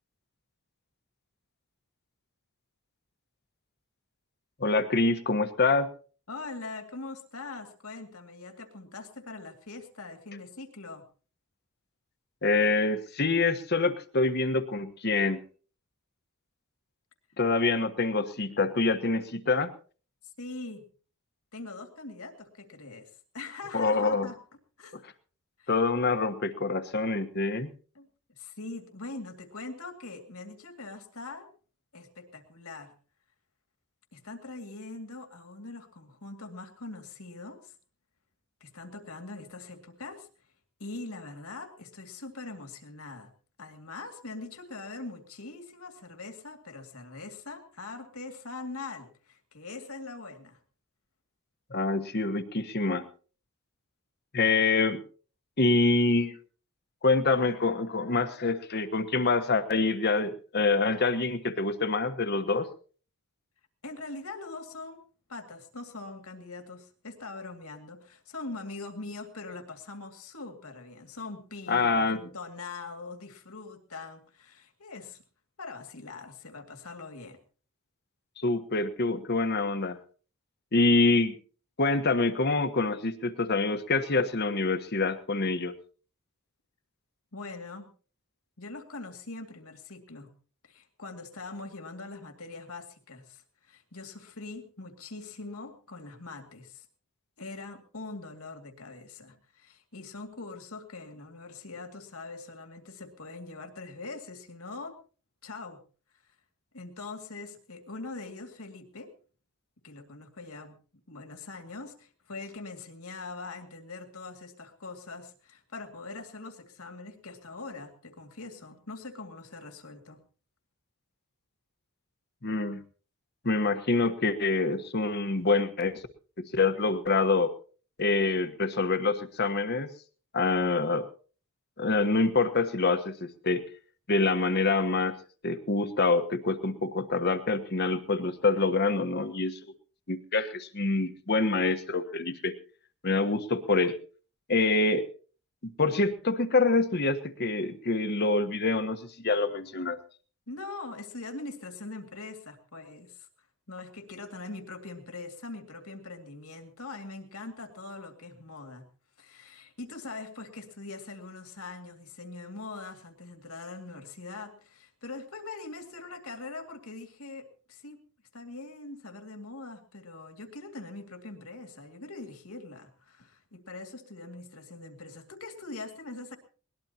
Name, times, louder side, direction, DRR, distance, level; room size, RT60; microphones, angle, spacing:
voice 1, 4.6-5.9 12.4-15.4 17.4-19.7 23.7-24.3 25.7-27.7 51.7-53.1 54.3-55.0 55.6-56.3 57.0-62.7 71.7-72.2 78.4-80.0 80.7-81.3 81.8-85.7 122.4-122.8 123.4-126.0 126.5-127.5 128.0-129.9 130.3-131.1 131.8-133.6 134.1-135.2 135.4-139.6 140.1-142.5 143.0-143.9 144.5-145.1 145.6-150.0, left 3 dB, 50° left, 10 dB, 1.3 m, -26 dB
voice 2, 6.3-11.1 20.4-20.9 21.5-24.4 24.8-24.9 25.6-25.7 27.9-31.5 31.9-32.9 34.1-37.7 38.6-40.3 40.8-43.3 43.6-50.6 63.8-65.0 65.3-75.2 75.6-77.4 87.3-87.9 88.6-90.3 90.6-96.9 97.4-105.0 105.4-105.8 106.1-106.4 106.7-109.1 109.8-110.8 111.1-120.2 150.5-153.3 153.7-158.9 159.2-168.0 168.3-176.4, left 3 dB, 80° left, 6 dB, 2.4 m, -42 dB
21.5 x 19.5 x 2.9 m, 0.40 s
head